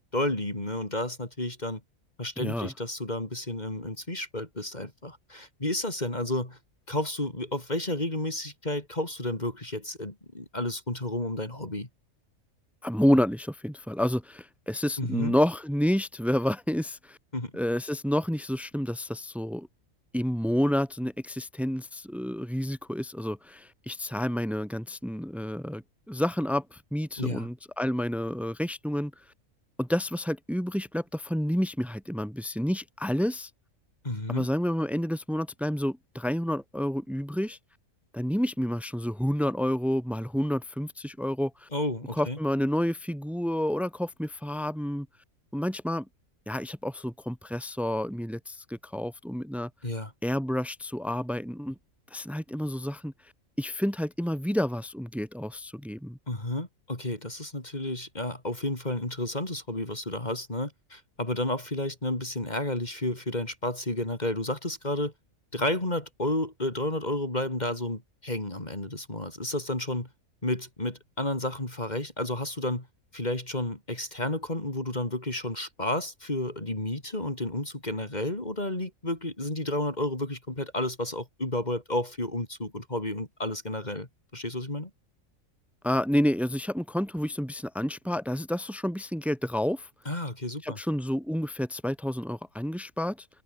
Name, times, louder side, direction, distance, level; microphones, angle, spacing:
voice 1, 0.1-1.8 2.2-6.6 6.9-11.9 15.0-15.4 17.3-17.5 27.2-27.5 34.0-34.5 41.7-42.4 49.8-50.1 56.3-65.1 65.5-70.1 70.4-72.9 73.1-84.9 90.1-90.8, left 1 dB, 30° left, 3.6 m, -31 dB
voice 2, 2.4-2.7 12.8-17.2 17.5-19.7 20.1-29.1 29.8-33.5 34.3-37.6 38.1-41.7 42.1-45.1 45.5-46.0 46.5-49.7 50.2-51.7 52.1-53.1 53.6-56.2 85.8-89.9 90.6-93.3, equal, ahead, 3.0 m, -29 dB
omnidirectional pair, 1.4 m